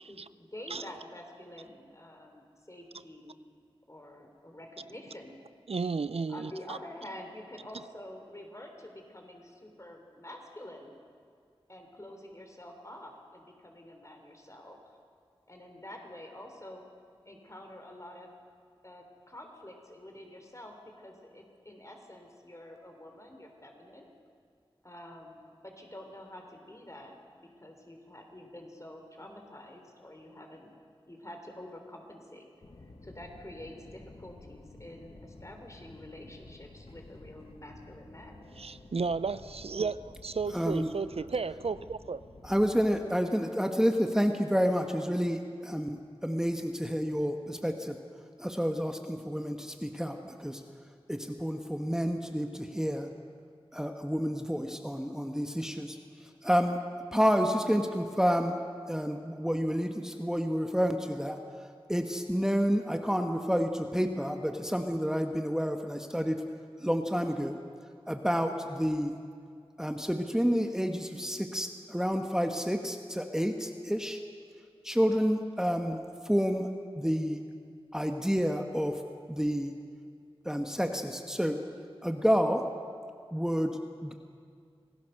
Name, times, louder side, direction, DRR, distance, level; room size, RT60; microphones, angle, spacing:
voice 1, 0.0-3.4 3.9-5.4 6.3-10.9 11.7-14.8 15.5-16.9 17.2-18.3 18.8-24.1 24.8-25.4 25.6-30.7 31.1-32.5 32.8-38.4 50.6-50.7, left 1 dB, 30° left, 3 dB, 3.4 m, -48 dB
voice 2, 5.7-6.8 38.6-42.2, right 4 dB, 90° right, 15 dB, 0.5 m, -33 dB
sound 1, 32.6-43.0, left 2 dB, 85° left, 1.7 m, -51 dB
voice 3, 40.5-40.9 42.4-48.0 48.4-50.6 51.1-53.1 53.7-56.0 56.2-56.8 57.1-58.6 58.9-61.4 61.9-66.4 66.8-67.6 68.1-69.2 69.8-74.2 74.8-76.7 76.9-77.4 77.9-79.0 79.3-79.7 80.4-81.6 82.0-82.7 83.3-84.1, equal, 5° right, 4 dB, 1.4 m, -29 dB
26.0 x 17.0 x 6.6 m, 2.2 s
wide cardioid pair, 55°, 10 cm